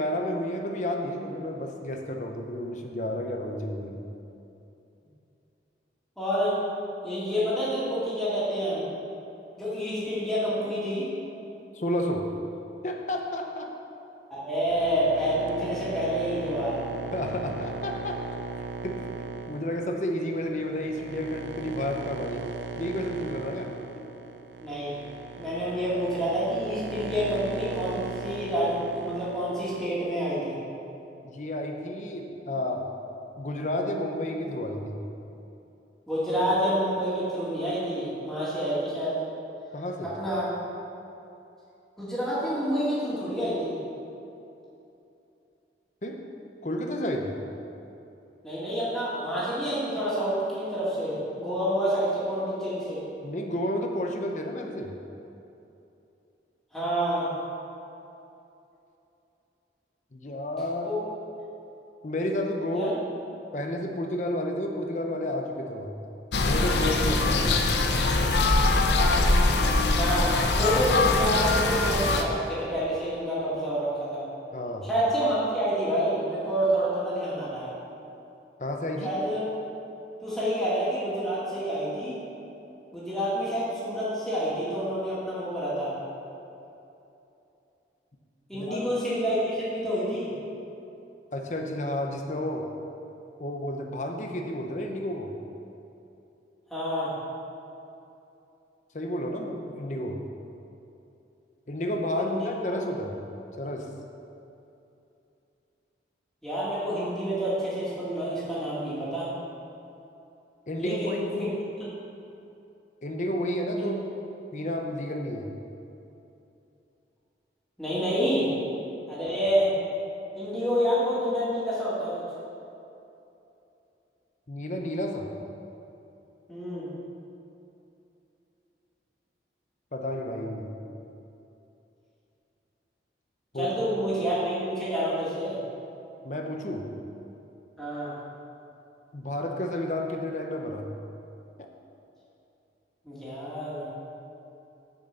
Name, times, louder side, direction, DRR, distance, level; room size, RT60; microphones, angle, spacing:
voice 1, 0.0-4.0 11.7-12.3 12.8-13.7 16.9-18.2 18.8-19.1 19.5-22.5 22.8-23.7 31.2-32.8 33.4-35.0 39.7-40.1 46.0-46.2 46.6-47.4 53.2-55.0 60.1-60.9 62.0-62.9 63.5-65.9 66.4-67.6 74.5-74.9 78.6-79.1 88.5-88.8 91.3-92.6 93.4-95.3 98.9-100.2 101.7-103.2 103.6-103.9 110.7-111.2 113.0-113.9 114.5-115.5 124.5-125.3 129.9-130.7 133.5-133.9 136.2-136.8 139.1-140.9, left 1 dB, 40° left, 2 dB, 0.7 m, -31 dB
voice 2, 6.2-6.6 7.0-8.8 9.6-11.1 14.3-16.8 24.6-25.0 25.4-30.6 36.1-39.2 40.0-40.5 42.0-43.8 48.4-53.0 56.7-57.3 60.8-61.0 62.7-62.9 70.0-74.2 74.8-77.7 79.0-79.4 80.2-82.2 82.9-86.0 88.5-90.3 96.7-97.1 102.2-102.5 106.4-109.3 110.8-111.5 113.8-113.9 117.8-118.5 119.1-119.7 120.4-122.2 126.5-126.9 133.5-135.6 137.8-138.1 143.0-143.9, equal, 5° left, -10 dB, 2.3 m, -28 dB
sound 1, 14.7-29.9, right 4 dB, 80° right, 0.5 m, -38 dB
sound 2, 66.3-72.2, left 2 dB, 75° left, 0.7 m, -23 dB
6.8 x 6.4 x 6.9 m, 2.8 s
head